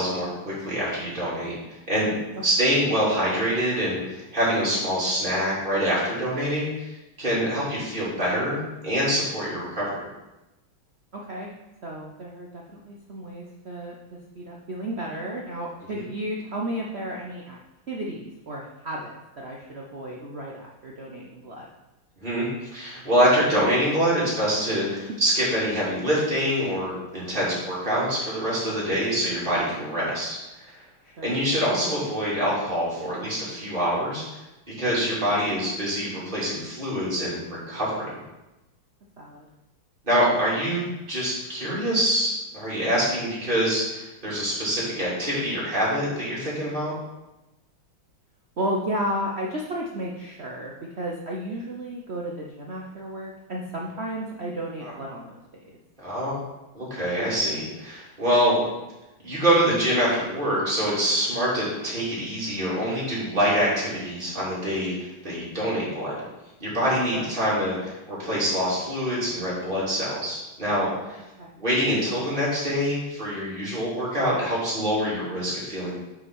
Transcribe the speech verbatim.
more quickly after you donate. And staying well hydrated and having a small snack right after donating can help you feel better and support your recovery. Okay, so there are definitely some ways to to speed up feeling better. Now, could Mhm. you tell me if there are any activities or habits that I should avoid right after donating blood? Mhm. Well, after donating blood, it's best to skip any heavy lifting or intense workouts for the rest of the day so your body can rest. And Sure. you should also avoid alcohol for at least a few hours because your body is busy replacing fluids and recovering. That's valid. Now, are you just curious? Are you asking because there's a specific activity or habit that you're thinking about? Well, yeah, I just wanted to make sure because I usually go to the gym after work and sometimes I donate blood on those days. Oh, okay, I see. Well, you go to the gym after work, so it's smart to take it easy or only do light activities on the day that you donate blood. Your body needs time to replace lost fluids and red blood cells. Now, Okay. waiting until the next day for your usual workout helps lower your risk of feeling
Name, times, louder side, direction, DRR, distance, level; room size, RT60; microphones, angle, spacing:
voice 1, 0.0-1.5 1.9-2.1 2.4-6.9 7.2-10.1 15.9-16.0 22.2-30.4 31.2-34.2 34.8-38.0 40.0-46.9 54.8-54.9 56.0-56.4 56.7-58.6 59.2-64.9 65.2-66.2 66.6-71.2 71.6-75.9, equal, 25° right, -7 dB, 3.0 m, -25 dB
voice 2, 11.1-11.5 11.8-17.6 17.9-21.7 25.1-25.2 27.4-27.6 31.0-31.4 39.2-39.5 48.6-55.8 67.1-67.3 71.4-71.5, right 1 dB, 65° right, -2 dB, 0.6 m, -33 dB
6.3 x 5.2 x 6.2 m, 1.0 s
omnidirectional pair, 2.3 m